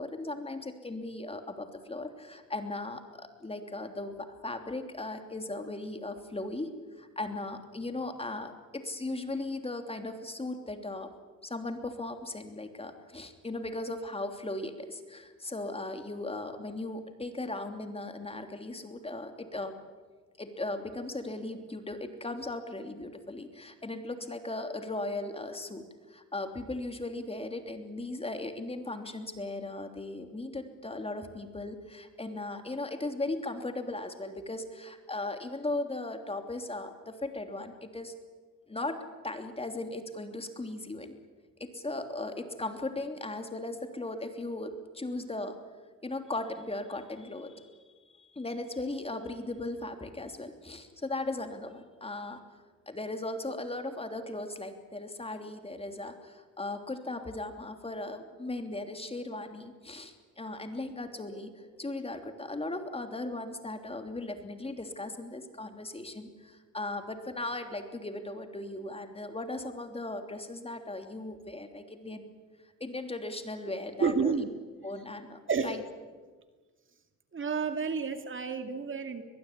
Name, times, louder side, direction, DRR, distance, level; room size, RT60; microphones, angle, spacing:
voice 1, 0.0-11.1 11.4-19.7 20.4-25.8 26.1-38.1 38.7-41.2 41.6-45.6 46.0-47.7 48.2-52.4 52.9-72.2 72.8-74.4 74.8-75.8, left 2 dB, 20° left, 6 dB, 3.2 m, -37 dB
voice 2, 74.0-74.5 75.5-75.8 77.3-79.2, right 5 dB, 40° right, 7 dB, 2.3 m, -30 dB
23.0 x 20.5 x 9.9 m, 1.4 s
cardioid pair, 90°, 30 cm